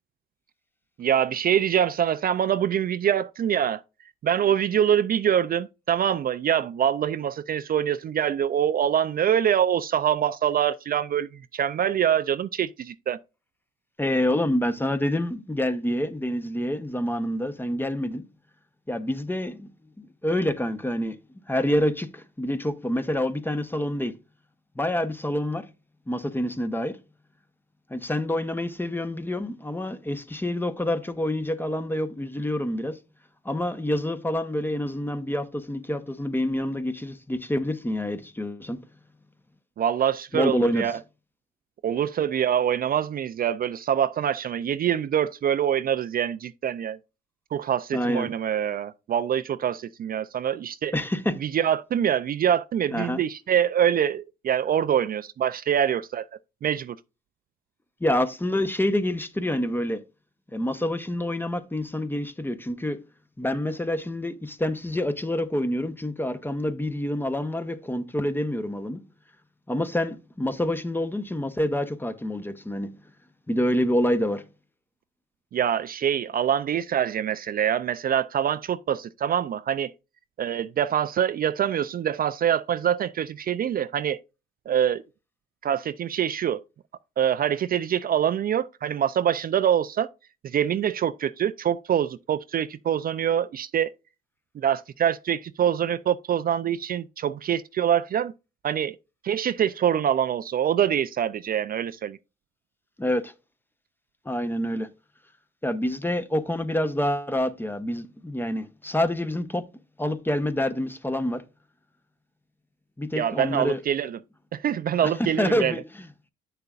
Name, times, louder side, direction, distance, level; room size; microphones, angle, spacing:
voice 1, 1.0-3.8 4.2-13.2 39.8-41.0 41.8-47.0 47.5-50.9 51.4-56.2 56.6-57.0 75.5-79.9 80.4-84.2 84.7-85.0 85.6-86.6 87.2-90.1 90.4-93.9 94.6-98.3 98.6-99.0 99.2-102.2 113.1-114.2 114.5-115.7, right 9 dB, 50° right, 0.4 m, -25 dB
voice 2, 14.0-18.2 18.9-19.7 20.0-21.2 21.5-24.1 24.8-25.7 26.1-27.0 27.9-33.0 33.4-38.8 40.3-40.9 47.9-48.3 50.9-51.4 52.9-53.2 58.0-60.0 60.5-63.0 63.4-69.0 69.7-72.9 73.5-74.4 103.0-103.3 104.3-104.9 105.6-109.7 110.0-111.4 113.0-113.8 115.0-115.1 115.4-115.8, left 1 dB, 10° left, 0.8 m, -27 dB
7.9 x 6.7 x 2.4 m
cardioid pair, 90°, 20 cm